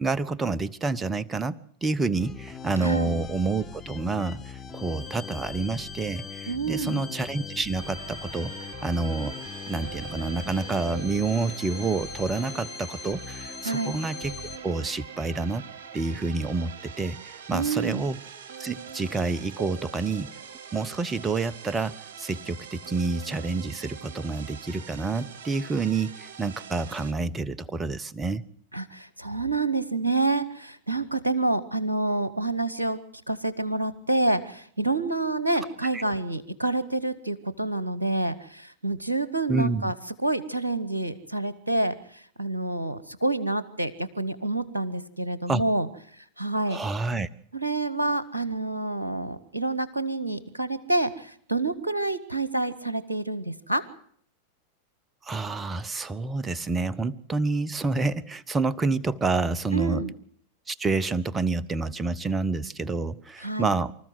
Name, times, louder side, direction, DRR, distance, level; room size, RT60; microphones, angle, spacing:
voice 1, 0.0-8.5 8.8-9.3 9.7-14.3 14.6-15.6 15.9-18.2 18.6-20.3 20.7-28.4 35.9-36.0 39.5-39.9 45.5-45.6 46.7-47.3 55.2-60.0 60.7-63.9, right 3 dB, 15° right, 19 dB, 0.8 m, -28 dB
sound 1, 2.2-14.6, left 7 dB, 20° left, 1.4 m, -40 dB
voice 2, 2.8-3.2 6.5-7.0 13.6-13.9 17.5-18.0 28.7-33.0 33.3-39.9 40.2-42.0 42.4-45.9 46.4-46.8 47.5-53.8 59.7-60.1 63.4-63.7, right 2 dB, 80° right, 16 dB, 1.0 m, -28 dB
sound 2, 7.8-27.1, right 7 dB, 50° right, 2.7 m, -43 dB
25.0 x 14.0 x 7.8 m, 0.63 s
figure-of-eight pair, 90°, 0 cm